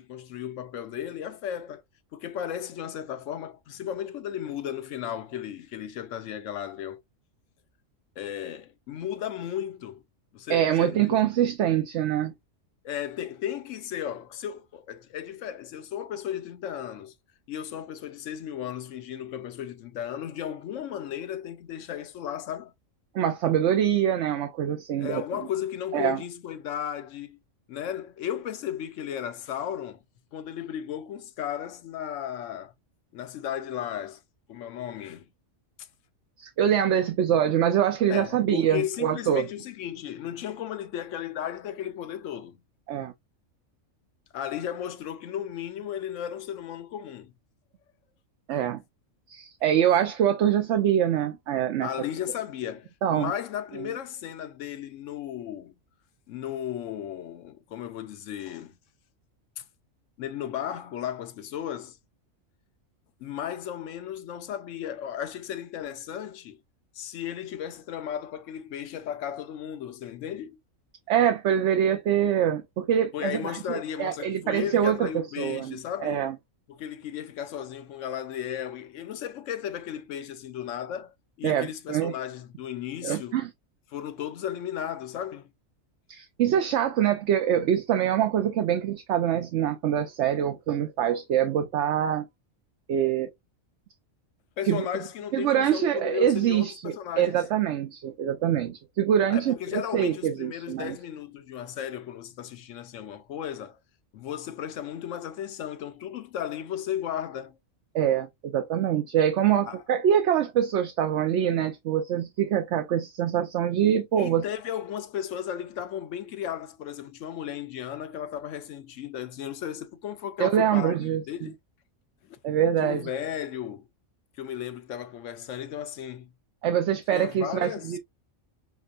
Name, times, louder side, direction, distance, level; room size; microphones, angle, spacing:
voice 1, 0.0-1.8 2.1-7.0 8.2-10.0 10.3-11.2 12.8-17.1 17.5-22.7 25.0-27.4 27.7-30.0 30.3-32.7 33.1-34.2 34.5-35.3 38.1-42.6 44.3-47.3 51.8-55.7 56.3-58.8 59.6-59.7 60.2-62.0 63.2-66.6 66.9-70.6 73.1-76.2 76.7-83.4 83.9-85.5 94.6-97.4 99.3-103.8 104.1-107.6 109.7-109.8 114.2-121.6 122.2-122.4 122.8-123.9 124.4-126.3 127.1-128.0, left 10 dB, 75° left, 1.0 m, -35 dB
voice 2, 10.5-12.3 23.1-25.2 25.9-26.2 36.4-39.5 42.9-43.1 48.5-48.8 49.3-51.9 53.0-53.3 53.8-53.9 71.1-75.1 75.4-76.4 81.4-82.1 83.0-83.5 86.1-92.3 92.9-93.3 94.6-94.9 95.3-101.0 107.9-114.4 120.4-121.5 122.4-123.1 126.6-128.0, right 9 dB, 65° right, 0.9 m, -24 dB
5.9 x 2.1 x 2.4 m
omnidirectional pair, 1.4 m